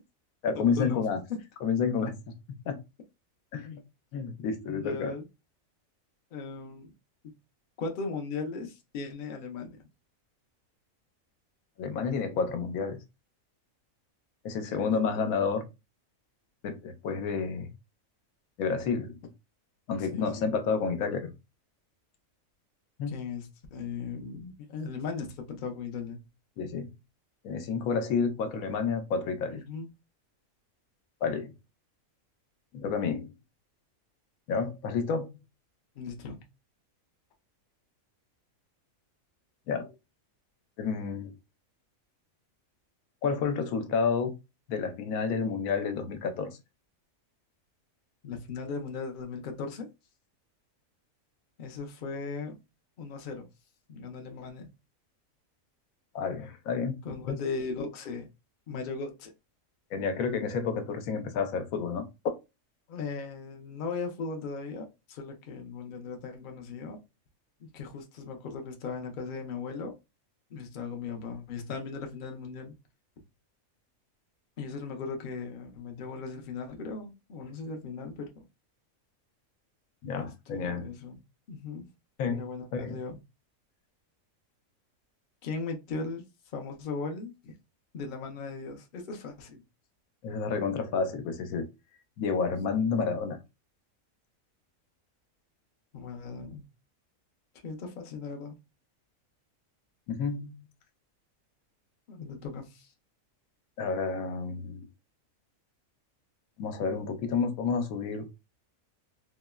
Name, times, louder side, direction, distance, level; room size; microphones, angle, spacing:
voice 1, 0.4-1.2 1.6-2.2 2.7-2.8 3.5-3.8 4.1-5.1 11.8-13.0 14.4-15.7 16.6-17.7 18.6-19.2 19.9-21.3 23.0-23.2 26.6-26.9 27.4-29.6 31.2-31.5 32.7-33.3 34.5-35.4 39.7-39.9 40.8-41.3 43.2-44.4 44.7-46.6 56.1-57.4 59.9-62.1 80.0-80.8 82.2-82.4 82.7-83.0 90.2-91.7 92.2-93.4 100.1-100.6 103.8-104.9 106.6-108.3, left 5 dB, 85° left, 1.0 m, -30 dB
voice 2, 4.7-5.2 6.3-6.9 7.8-9.8 14.8-14.9 20.0-20.5 23.1-26.2 29.5-29.9 36.0-36.4 48.2-49.9 51.6-52.6 53.0-53.5 53.9-54.7 57.0-58.3 58.7-59.3 62.9-67.0 67.6-69.9 70.5-72.7 74.6-78.4 80.2-81.2 81.5-81.9 82.3-83.2 85.4-86.2 86.5-87.5 87.9-89.6 95.9-96.6 97.6-98.6 102.1-102.9, left 4 dB, 50° left, 0.6 m, -38 dB
3.6 x 2.0 x 2.2 m
omnidirectional pair, 1.4 m